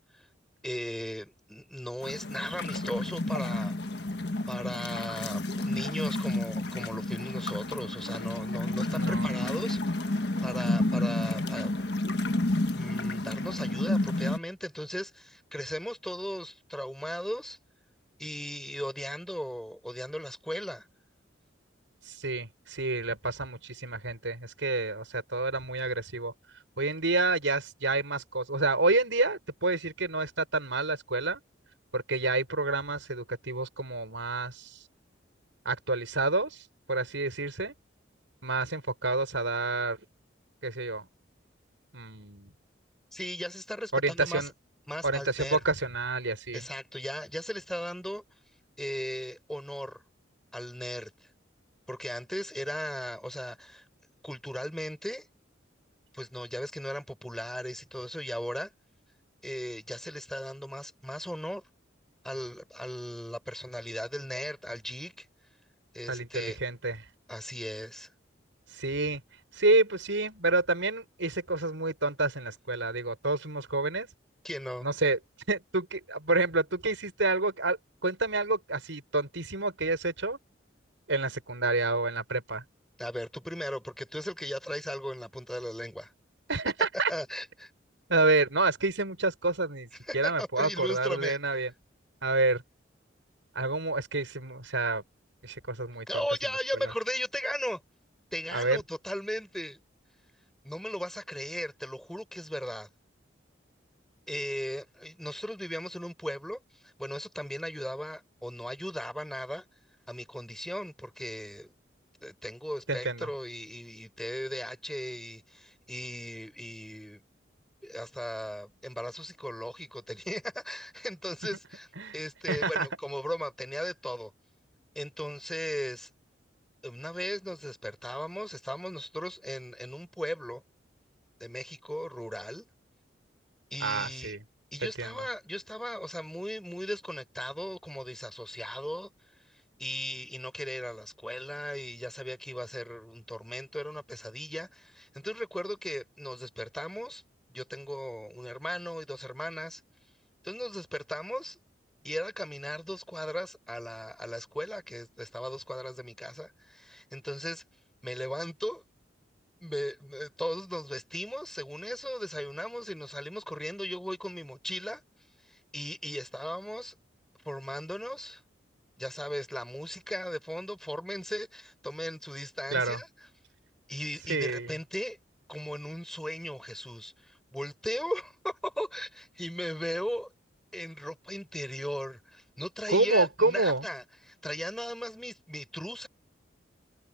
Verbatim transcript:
eh, no es nada amistoso para, para niños como, como lo fuimos nosotros. O sea, no, no, no están preparados para, para, para mm, darnos ayuda apropiadamente. Entonces, crecemos todos traumados y odiando, odiando la escuela. Sí, sí, le pasa a muchísima gente. Es que, o sea, todo era muy agresivo. Hoy en día ya, es- ya hay más cosas. O sea, hoy en día te puedo decir que no está tan mal la escuela, porque ya hay programas educativos como más actualizados, por así decirse, más enfocados a dar, qué sé yo, mm, Sí, ya se está respetando más, orientación, más al orientación ser. vocacional y así. Exacto, ya, ya se le está dando eh, honor al nerd. Porque antes era, o sea, culturalmente, pues no, ya ves que no eran populares y todo eso, y ahora eh, ya se le está dando más, más honor al, a la personalidad del nerd, al geek. Al Este, inteligente. así es. Sí, sí, pues sí, pero también hice cosas muy tontas en la escuela. Digo, todos fuimos jóvenes. ¿Quién no? No sé, tú qué, por ejemplo, tú que hiciste algo, al- cuéntame algo así tontísimo que hayas hecho en la secundaria o en la prepa. A ver, tú primero, porque tú es el que ya traes algo en la punta de la lengua. A ver, no, es que hice muchas cosas, ni siquiera me puedo acordar Ilústrame. de una bien. A ver, algo, mu- es que hice, mu- o sea, hice cosas muy Oh, tontas ya, en la ya me escuela. acordé, yo te gano. Te A gano ver, totalmente. No me lo vas a creer, te lo juro que es verdad. Eh, nosotros vivíamos en un pueblo. Bueno, eso también ayudaba o no ayudaba nada a mi condición, porque eh, tengo te entiendo. espectro y, y- y T D A H y, y- y hasta embarazo psicológico tenía. Entonces, este, bueno, como broma, tenía de todo. Entonces, una vez nos despertábamos, estábamos nosotros en, en un pueblo de México rural. Ah, Y, sí, y te yo entiendo. estaba, yo estaba, o sea, muy, muy desconectado, como desasociado, y, y no quería ir a la escuela, y ya sabía que iba a ser un tormento, era una pesadilla. Entonces recuerdo que nos despertamos, yo tengo un hermano y dos hermanas, entonces nos despertamos y era caminar dos cuadras a la, a la escuela, que estaba a dos cuadras de mi casa. Entonces me levanto, me- me- todos nos vestimos, según eso, desayunamos y nos salimos corriendo. Yo voy con mi mochila y, y estábamos formándonos. Ya sabes, la música de fondo, fórmense, tomen su distancia. Claro, Y, y de sí. repente, como en un sueño, Jesús, volteo y me veo en ropa interior. No traía ¿Cómo? ¿Cómo? nada, traía nada más mi, mi truza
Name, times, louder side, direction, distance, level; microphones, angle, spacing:
voice 1, 0.6-3.8 4.5-11.8 12.7-17.6 18.2-20.9 43.1-44.5 44.9-45.6 46.5-48.2 48.8-50.0 50.5-51.3 51.9-53.8 54.2-55.3 56.1-58.7 59.4-61.6 62.2-65.3 65.9-66.6 67.3-68.1 74.4-74.9 83.0-86.1 87.1-87.7 90.0-91.4 96.1-97.8 98.3-99.8 100.6-102.9 104.3-109.6 110.1-111.7 112.2-117.2 117.8-121.9 122.1-124.3 125.0-126.1 126.8-130.6 131.4-132.7 133.7-134.4 134.7-139.1 139.5-147.2 147.5-149.8 150.4-151.6 152.0-157.6 158.0-158.8 159.6-165.0 165.5-167.0 167.5-168.4 169.0-173.1 173.9-175.2 175.5-180.3 180.7-186.1, equal, ahead, 5.3 m, -37 dB
sound 1, 2.0-14.4, left 1 dB, 60° left, 1.5 m, -30 dB
voice 2, 8.9-9.4 22.1-26.3 26.8-31.4 31.9-34.8 35.7-36.6 36.9-37.7 38.4-40.0 40.6-41.1 41.9-42.5 43.9-44.5 45.0-46.6 66.1-67.0 68.7-69.2 69.5-74.1 74.8-75.2 75.5-80.4 81.1-82.6 86.5-87.1 88.1-89.9 90.1-91.7 92.2-92.6 93.6-95.0 95.4-96.2 98.5-98.8 112.9-113.3 122.0-122.1 122.5-122.9 133.8-134.4 135.0-135.3 172.7-173.0 174.3-174.7 182.9-183.9, right 3 dB, 85° right, 5.5 m, -28 dB
head